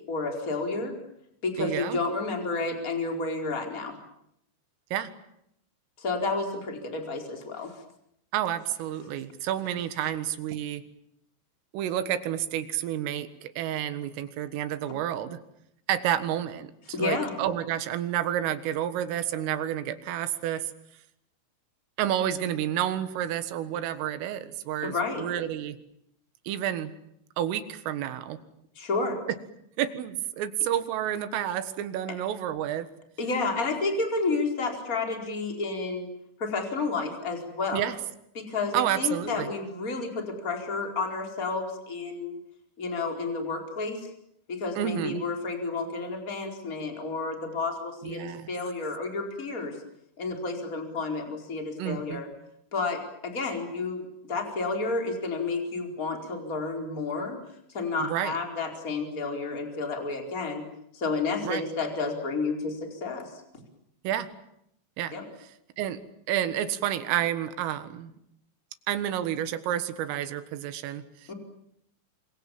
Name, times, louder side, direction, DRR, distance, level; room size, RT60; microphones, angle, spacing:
voice 1, 0.1-0.9 1.4-4.0 6.0-7.7 16.9-17.3 24.8-25.2 28.8-29.2 33.2-36.1 36.4-37.9 38.3-42.4 42.8-44.0 44.5-49.8 50.2-52.3 52.7-57.4 57.7-60.6 60.9-63.3 65.1-65.2 71.3-71.4, left 3 dB, 20° left, 3 dB, 4.3 m, -31 dB
voice 2, 1.6-2.0 4.9-5.1 8.3-10.9 11.7-15.4 15.9-20.7 22.0-25.8 26.5-26.9 27.4-28.4 29.8-32.9 37.7-38.0 38.7-39.5 44.8-45.2 48.0-48.5 51.8-52.2 58.0-58.3 61.4-61.6 64.0-64.3 65.0-65.2 65.8-66.0 66.3-68.1 68.9-71.3, right 11 dB, 85° right, 11 dB, 4.2 m, -30 dB
27.0 x 25.5 x 7.5 m, 0.75 s
omnidirectional pair, 5.7 m